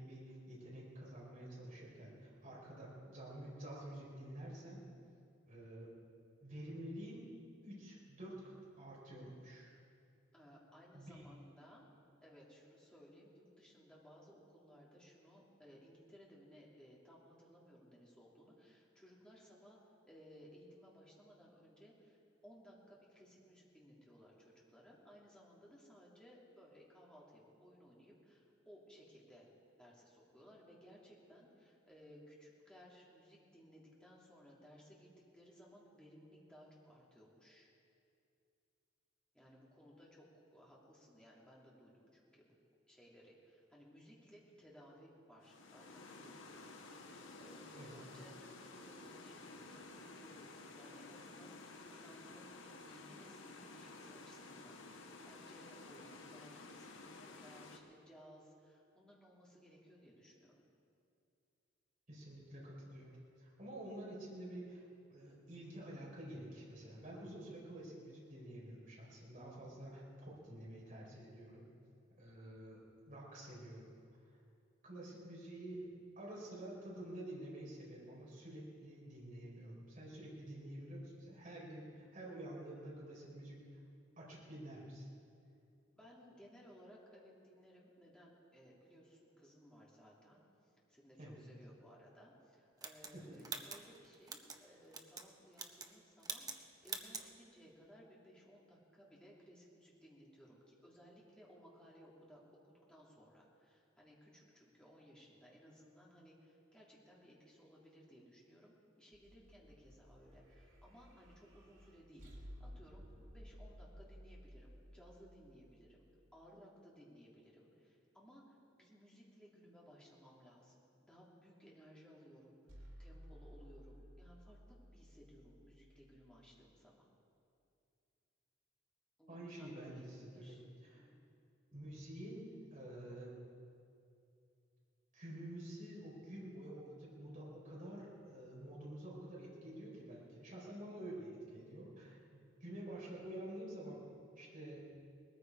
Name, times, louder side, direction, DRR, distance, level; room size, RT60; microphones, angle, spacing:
voice 1, 0.0-4.9 5.5-5.9 6.4-7.2 7.6-9.7 10.9-11.2 47.7-48.0 62.1-64.8 65.1-71.6 72.2-72.8 73.1-73.8 74.8-75.8 76.2-83.6 84.2-85.1 91.2-91.4 93.1-93.4 129.3-131.1 131.7-133.3 135.1-144.8, right 1 dB, 45° right, -5 dB, 4.3 m, -49 dB
voice 2, 10.3-11.9 12.2-29.5 29.8-37.7 39.3-40.2 40.5-42.6 42.9-60.6 85.9-112.3 112.6-116.1 116.3-127.1 129.2-131.2, equal, 5° left, -5 dB, 3.0 m, -61 dB
sound 1, 45.4-57.8, left 3 dB, 75° left, 1.5 m, -53 dB
sound 2, 92.8-94.6 94.9-95.3 95.5-95.9 96.2-96.6 96.8-97.3, right 4 dB, 20° right, 0.9 m, -45 dB
sound 3, 109.1-116.4 122.7-126.8, equal, 80° right, 2.7 m, -57 dB
20.0 x 14.5 x 4.8 m, 2.5 s
head